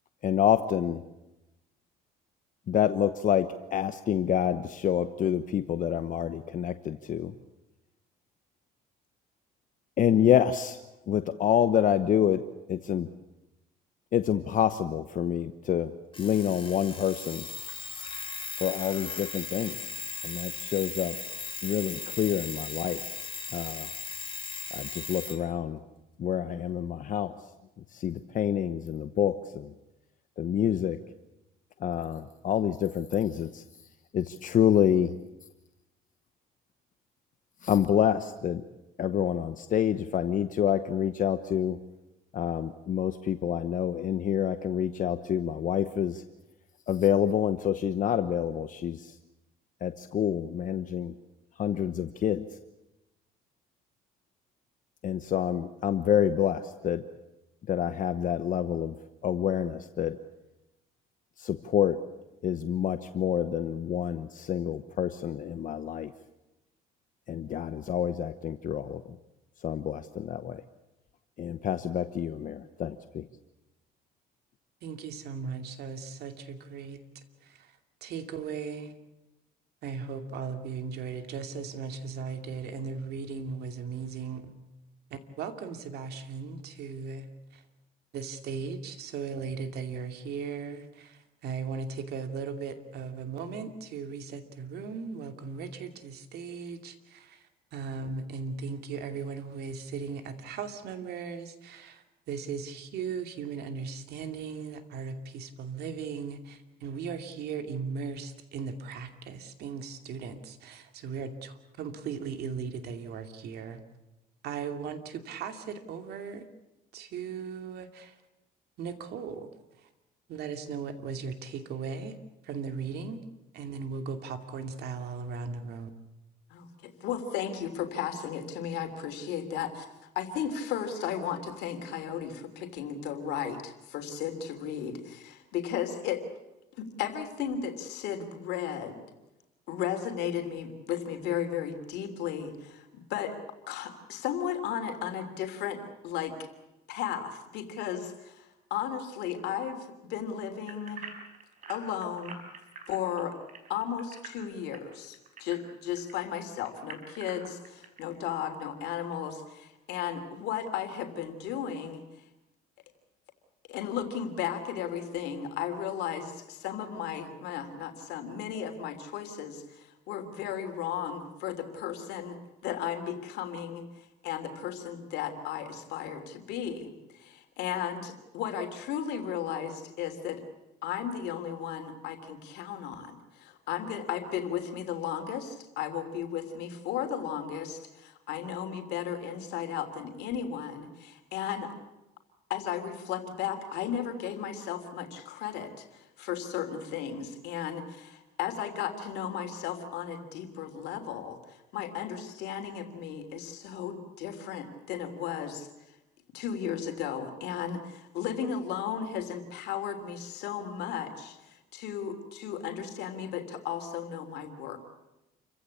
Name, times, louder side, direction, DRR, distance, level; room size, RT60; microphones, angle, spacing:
voice 1, 0.2-1.0 2.7-7.3 10.0-10.8 11.1-12.4 12.7-13.1 14.1-15.9 16.2-17.4 18.6-19.8 20.2-21.2 21.6-23.0 23.5-23.9 24.7-25.8 26.2-27.3 27.9-29.7 30.4-31.0 31.8-33.6 34.1-35.1 37.6-38.6 39.0-41.8 42.3-46.2 46.9-49.0 49.8-51.1 51.6-52.4 55.0-57.0 57.7-59.0 59.2-60.2 61.4-62.0 62.4-66.1 67.3-69.0 69.6-70.6 71.4-73.2, left 9 dB, 50° left, 10 dB, 1.0 m, -27 dB
Alarm, 16.1-25.4, left 4 dB, 30° left, 3.6 m, -38 dB
voice 2, 74.8-79.0 79.8-84.5 85.1-87.6 88.1-113.8 114.4-116.5 116.9-118.2 118.8-119.5 119.8-119.9 120.3-122.2 122.4-123.2 123.5-125.9, right 5 dB, 70° right, 7 dB, 2.7 m, -37 dB
voice 3, 126.5-129.9 130.1-136.2 136.8-139.0 139.7-143.4 143.7-146.4 146.9-151.0 151.7-152.3 152.9-153.4 153.7-162.0 163.7-180.4 180.8-191.7 192.5-205.7 206.3-214.8, left 9 dB, 85° left, 6 dB, 3.2 m, -35 dB
sound 1, 150.7-156.1 156.6-158.0 158.5-158.6 159.1-159.2, right 4 dB, 50° right, 5.1 m, -46 dB
29.0 x 16.0 x 8.5 m, 0.96 s
cardioid pair, 110°, 17 cm